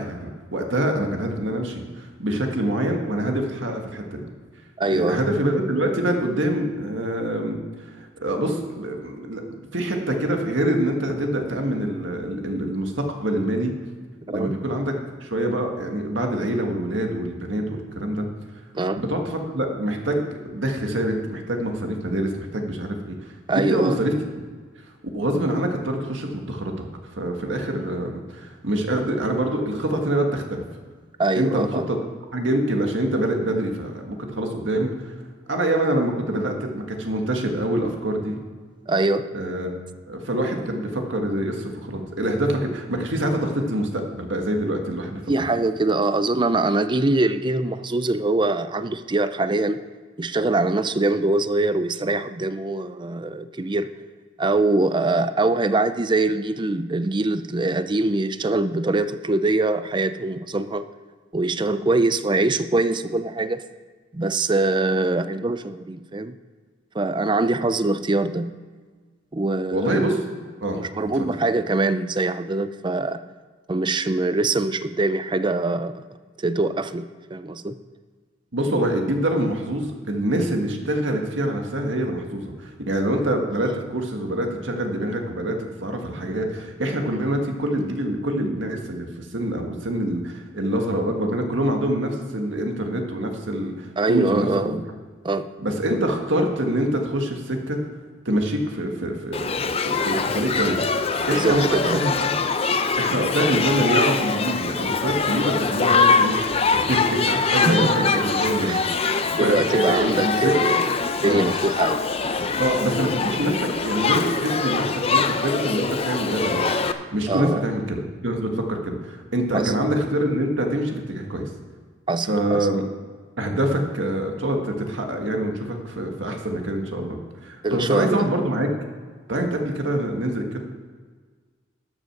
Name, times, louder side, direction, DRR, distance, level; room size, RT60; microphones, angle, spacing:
voice 1, 0.0-4.3 4.9-9.4 9.7-13.7 14.3-14.9 15.2-18.3 19.0-24.1 25.1-26.8 27.1-30.6 31.3-32.0 32.3-34.9 35.5-38.4 39.3-39.7 40.1-45.2 69.7-70.2 70.6-70.8 71.1-71.3 78.5-94.8 95.6-97.8 98.2-102.3 103.0-109.1 109.4-110.5 111.2-111.5 112.6-121.4 122.3-122.8 123.4-128.7 129.3-130.6, right 1 dB, 75° right, 3 dB, 1.7 m, -25 dB
voice 2, 4.8-5.2 14.3-14.5 18.7-19.0 23.5-24.0 31.2-31.8 38.9-39.3 45.3-49.8 50.2-53.9 54.4-60.8 61.3-63.6 64.1-66.3 66.9-68.5 69.3-70.0 70.8-73.2 73.7-76.0 76.4-77.7 94.0-94.8 95.2-95.5 101.3-102.0 107.7-108.1 108.6-108.8 109.3-110.9 111.2-112.0 117.3-117.7 119.5-119.7 122.1-122.7 127.6-128.3, right 2 dB, 25° right, 12 dB, 0.5 m, -23 dB
Shout / Human group actions, 99.3-116.9, left 4 dB, 30° left, 0.6 m, -23 dB
12.0 x 6.3 x 6.6 m, 1.5 s
head